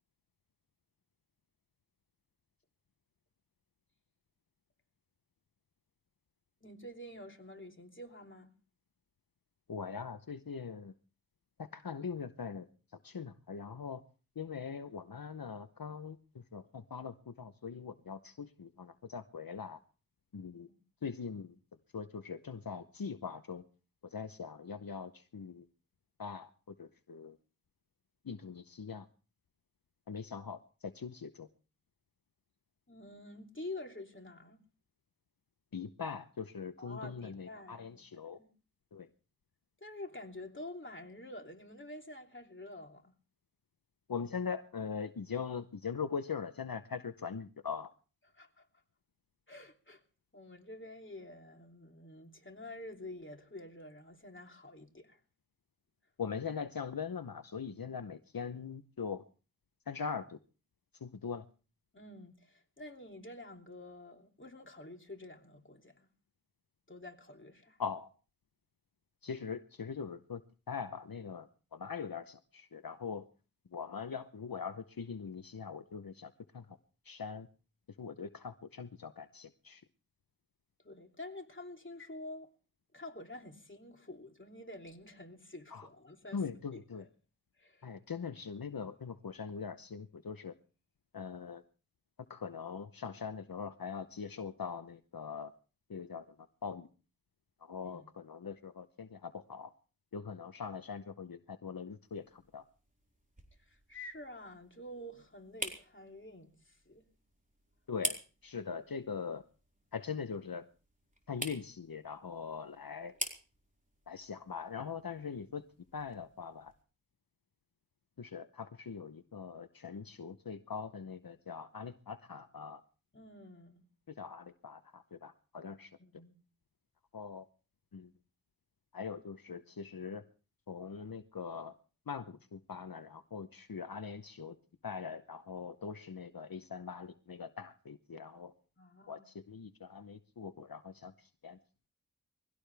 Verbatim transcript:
你最近有什么旅行计划吗？我呀，最近在看六月份想去哪儿，然后因为我妈呢刚就是换发了护照，所以我们要出去一趟，然后再回来。嗯，最近怎么说，就是正在计划中。我在想要不要去啊，或者是印度尼西亚，还没想好，在纠结中。嗯，第一个是去哪儿？迪拜就是中哦，东的迪拜。那个阿联酋，对。但是感觉都蛮热的，你们那边现在开始热了吗？我们现在呃已经已经热过劲儿了，现在开始转雨了。我们这边也，嗯，前段日子也特别热，然后现在好一点儿。我们现在降温了嘛，所以现在每天就三十二度，舒服多了。嗯，那你这两个为什么考虑去这两个国家？都在考虑啥？哦，其实其实就是说迪拜吧，那个我妈有点想去，然后我们要如果要是去印度尼西亚，我就是想去看看火山。其实我对看火山比较感兴趣。对，但是他们听说看火山很辛苦，就是你得凌晨起啊，床，三四对对对，点。哎，真的是那个那个火山有点辛苦，就是，呃，他可能上山的时候还要接受到那个这个叫什么暴雨，然后可能的时候天气还不好，有可能上了山之后云太多了，日出也看不到。是啊，就很得看运气。对，是的，这个还真的就是看运气，然后来来想吧。然后，但是你说迪拜的话吧。就是它不是有一个全球最高的那个叫阿里法塔吗？嗯是叫阿里法塔对吧？好像是对。嗯，然后嗯，还有就是其实从那个曼谷出发呢，然后去阿联酋、迪拜的，然后都是那个 A 三八零那个大飞机，然后我啊，其实一直还没坐过，然后想体验体验。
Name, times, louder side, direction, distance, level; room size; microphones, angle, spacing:
voice 1, 6.6-8.5 20.7-20.8 32.9-34.6 36.8-38.0 38.3-38.5 39.8-43.1 48.3-48.7 49.5-50.0 50.3-55.2 61.9-66.1 66.9-67.8 80.8-82.5 82.9-86.4 86.9-87.0 87.6-87.9 97.8-98.0 103.6-107.0 123.1-123.9 126.0-126.3 138.8-139.3, left 1 dB, 35° left, 2.9 m, -48 dB
voice 2, 9.7-10.9 11.6-12.7 13.0-14.0 14.4-19.8 20.3-20.7 21.0-21.6 21.9-23.6 24.0-25.7 26.2-27.4 28.2-29.1 30.1-31.5 35.7-38.4 38.9-39.1 44.1-47.9 56.2-59.2 59.9-60.4 60.9-61.5 67.8-68.1 69.2-70.4 70.7-73.3 73.7-76.8 77.0-77.5 78.0-79.8 85.7-85.9 86.3-87.1 87.8-90.5 91.1-91.6 92.3-95.5 95.9-96.9 97.6-99.7 100.1-102.6 107.9-109.4 109.9-110.7 111.3-113.1 114.1-115.7 115.9-116.7 118.2-122.8 124.1-126.0 127.1-127.5 127.9-128.1 128.9-130.2 130.7-131.7 132.1-134.6 134.8-138.5 139.1-141.6, left 6 dB, 75° left, 0.9 m, -42 dB
sound 1, 102.0-116.8, right 1 dB, 20° right, 4.0 m, -47 dB
22.5 x 16.5 x 3.4 m
wide cardioid pair, 50°, 35 cm